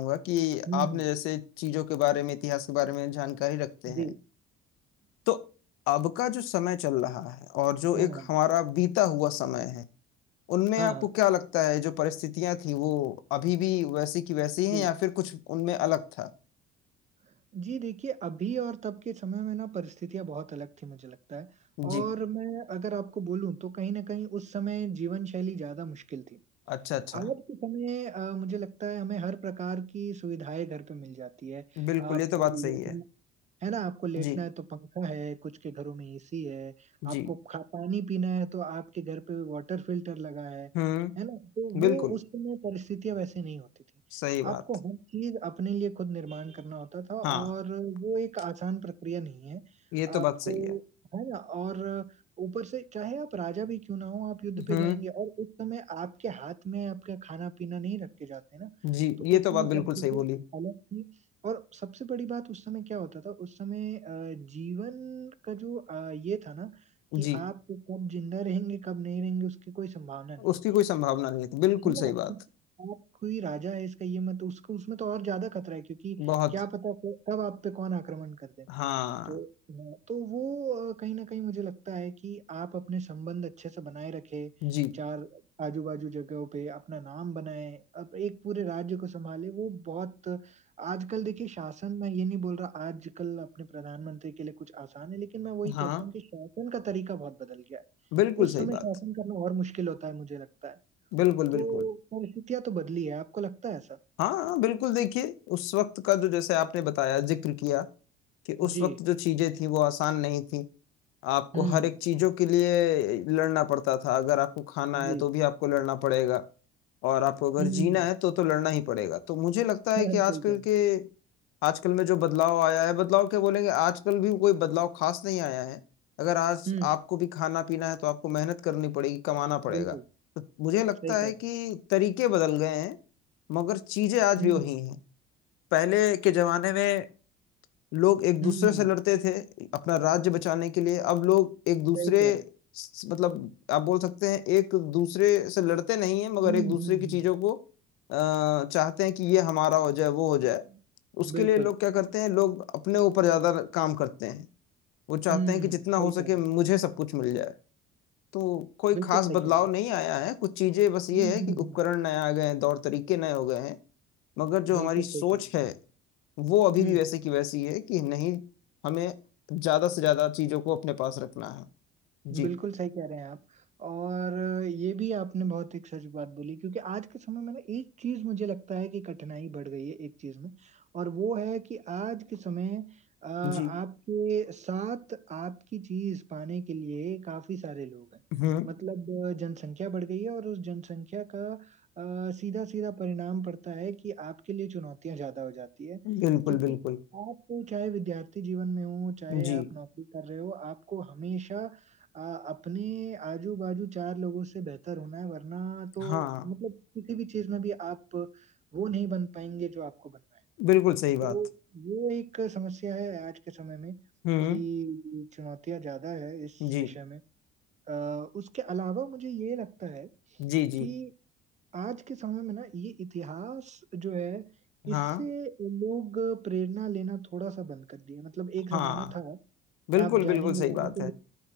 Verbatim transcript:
होगा कि हुँ, आपने हुँ। जैसे चीज़ों के बारे में, इतिहास के बारे में जानकारी रखते जी। हैं। तो अब का जो समय चल रहा है और जो हाँ, एक हाँ। हमारा बीता हुआ समय है, उनमें हाँ, आपको हाँ। क्या लगता है जो परिस्थितियाँ थी वो अभी भी वैसी की वैसी हैं जी। या फिर कुछ उनमें अलग था? जी देखिए, अभी और तब के समय में ना परिस्थितियाँ बहुत अलग थी मुझे लगता है जी। और मैं अगर आपको बोलूँ तो कहीं न कहीं उस समय जीवन शैली ज़्यादा मुश्किल थी। अच्छा, अच्छा। आज के समय अ, मुझे लगता है हमें हर प्रकार की सुविधाएँ घर पे मिल जाती है। बिल्कुल, ये तो आपको बात सही है। लेटना है ना? आपको जी, लेटना है तो पंखा है, कुछ के घरों में एसी है, जी। आपको खा पानी पीना है तो आपके घर पे वाटर फिल्टर लगा है, है ना? तो हुँ, वो बिल्कुल, उस समय परिस्थितियाँ वैसे नहीं होती थी। सही आपको बात। हर चीज़ अपने लिए खुद निर्माण करना होता था हाँ, और वो एक आसान प्रक्रिया नहीं है। ये तो बात आपको सही है। है ना? और ऊपर से चाहे आप राजा भी क्यों ना हो, आप युद्ध पे हुँ, जाएँगे और उस समय आपके हाथ में आपका खाना-पीना नहीं रख के जाते ना, जी, तो ये उस तो बात समय बिल्कुल सही परिस्थितियाँ बोली। अलग थी और सबसे बड़ी बात उस समय क्या होता था, उस समय अ, जीवन का जो अ, ये था ना कि जी, आप कब ज़िंदा रहेंगे, कब नहीं रहेंगे, उसकी कोई संभावना नहीं उसकी थी। कोई संभावना नहीं थी। है बिल्कुल ना? सही बात। आप कोई राजा है इसका ये मत उसको उसमें तो और ज़्यादा खतरा है क्योंकि बहुत। क्या पता क कब आप पे कौन आक्रमण कर दे। तो हाँ, हाँ, तो वो अ, कहीं न कहीं मुझे लगता है कि आप अपने संबंध अच्छे से बनाए रखें, जी, चार आजू-बाजू जगहों पे अपना नाम बनाएँ, अब एक पूरे राज्य को सँभालें, वो बहुत आजकल देखिए शासन मैं ये नहीं बोल रहा आजकल अपने प्रधानमंत्री के लिए कुछ आसान है, लेकिन मैं वही कहता हूँ हाँ, कि शासन का तरीका बहुत बदल गया है। बिल्कुल उस सही समय बात। शासन करना और मुश्किल होता है मुझे लगता है। बिल्कुल, बिल्कुल। तो परिस्थितियाँ तो बदली है, आपको लगता है ऐसा? हाँ, हाँ, बिल्कुल देखिए, उस वक़्त का जो जैसे आपने बताया, ज़िक्र किया कि उस जी। वक़्त जो चीज़ें थी वो आसान नहीं थी। आपको हर हुँ। एक चीज़ों के लिए लड़ना पड़ता था, अगर आपको खाना है जी। तो भी आपको लड़ना पड़ेगा और आपको अगर जीना हुँ। है तो तो लड़ना ही पड़ेगा। तो मुझे लगता है हाँ, कि आजकल बिल्कुल। के आजकल में जो बदलाव आया है, बदलाव क्या बोलेंगे आजकल भी कोई बदलाव ख़ास नहीं आया है। अगर आज हुँ, आपको भी खाना-पीना है तो आपको मेहनत करनी पड़ेगी, कमाना पड़ेगा। बिल्कुल, तो मुझे सही लगता कह है रहे हैं। कि तरीके बदल गए हैं मगर चीज़ें आज भी हुँ, वही हैं। पहले के ज़माने में लोग एक-दूसरे से हुँ, लड़ते थे, अपना राज्य बचाने के लिए, अब लोग सही एक-दूसरे कह रहे हैं। स मतलब आप बोल सकते हैं एक-दूसरे से लड़ते नहीं हैं मगर हुँ, हुँ, एक-दूसरे की हुँ, चीज़ों को अ, चाहते हैं कि ये हमारा हो जाए, वो हो जाए। उसके लिए बिल्कुल। लोग क्या करते हैं, लोग अपने ऊपर ज़्यादा काम करते हैं। वो चाहते हैं कि हुँ, जितना हो सही कह रहे सके हैं। मुझे सब कुछ मिल जाए। तो कोई बिल्कुल ख़ास सही कह रहे बदलाव हैं। नहीं आया है, कुछ चीज़ें बस ये हुँ, है कि हुँ, हुँ, उपकरण नए आ गए हैं, तौर-तरीके नए हो गए हैं, मगर जो हमारी बिल्कुल सही कह रहे सोच हैं। है, वो अभी भी हुँ, वैसी की वैसी है कि नहीं, हमें ज़्यादा से ज़्यादा चीज़ों को अपने पास रखना है। जी। बिल्कुल सही कह रहे हैं आप और ये भी आपने बहुत एक सच बात बोली क्योंकि आज के समय में ना एक चीज़ मुझे लगता है कि कठिनाई बढ़ गई है एक चीज़ में और वो है कि आज के समय अ, जी। आपके साथ आपकी चीज़ पाने के लिए काफ़ी सारे लोग हैं। हुँ। मतलब अ, जनसंख्या बढ़ गई है और उस जनसंख्या का अ, सीधा-सीधा परिणाम पड़ता है कि आपके लिए चुनौतियाँ ज़्यादा हो जाती है। बिल्कुल, क्योंकि बिल्कुल। आप चाहे विद्यार्थी जीवन में हो, चाहे जी। आप नौकरी कर रहे हो, आपको हमेशा अ, अपने आजू-बाजू चार लोगों से बेहतर होना है वरना तो हाँ, मतलब किसी भी चीज़ में भी आप वो नहीं बन पाएँगे जो आपको बनना है। बिल्कुल सही तो बात। वो एक समस्या है आज के समय में हुँ। कि चुनौतियाँ ज़्यादा है इस जी। विषय में। अ, उसके अलावा मुझे ये लगता है जी, जी। कि आज के समय में ना ये इतिहास जो है, हाँ, इससे लोग प्रेरणा लेना थोड़ा-सा बंद कर दिए। मतलब एक ज़माना था, हाँ। आप बिल्कुल, जा ही बिल्कुल नहीं सही बात पाते है। थे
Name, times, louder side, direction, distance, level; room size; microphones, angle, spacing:
voice 1, 0.0-4.0 5.3-5.4 5.9-9.9 10.5-16.3 21.8-22.1 26.7-27.3 31.8-32.9 34.2-34.4 37.0-37.3 40.7-41.1 41.7-42.1 44.1-44.6 47.2-47.5 49.9-50.6 54.6-55.0 58.8-60.4 67.1-67.4 70.4-72.3 76.2-76.5 78.7-79.3 84.6-84.9 95.6-96.0 98.1-98.8 101.1-101.8 104.2-107.9 108.5-110.7 111.2-116.4 117.0-121.1 121.6-125.8 126.2-129.9 130.6-133.0 133.5-134.9 135.7-137.0 137.9-142.4 142.8-147.6 148.1-150.6 151.2-154.5 155.1-157.5 158.3-161.4 161.8-163.8 164.4-165.8 166.4-168.4 168.8-169.2 169.5-171.7 172.2-172.5 183.4-183.7 188.3-188.7 196.0-197.0 199.3-199.7 206.0-206.5 210.6-211.3 214.2-214.6 216.6-216.9 220.4-220.9 224.8-225.2 228.7-229.1 229.9-231.1, left 14 dB, 80° left, 0.7 m, -27 dB
voice 2, 0.7-1.0 3.9-4.2 8.0-8.3 10.8-11.1 14.7-14.9 17.5-21.5 21.8-26.4 27.1-33.0 33.6-36.7 37.0-40.7 41.2-43.7 44.4-49.6 50.1-50.8 51.1-52.1 52.4-58.7 59.3-60.2 60.5-61.1 61.4-66.7 67.2-70.4 71.8-72.4 72.8-78.7 79.3-84.5 84.9-97.8 98.4-100.8 101.5-104.0 108.6-109.0 111.5-111.9 114.9-115.3 117.6-118.1 120.0-120.6 126.7-126.9 129.7-130.0 131.0-131.3 134.4-134.7 138.4-138.9 141.9-142.4 146.4-147.2 151.2-151.7 155.3-155.7 156.0-156.3 158.9-159.5 161.1-161.8 164.7-165.4 166.8-167.0 172.3-173.4 173.8-182.9 183.2-188.1 188.6-191.6 192.0-196.0 196.5-196.8 197.1-201.8 202.1-208.3 208.7-210.1 211.2-214.0 214.5-217.2 217.9-220.1 220.8-221.1 221.7-224.4 224.9-229.4 230.0-231.1, right 7 dB, 35° right, 0.6 m, -35 dB
10.5 x 4.5 x 5.8 m
supercardioid pair, 80°, 21 cm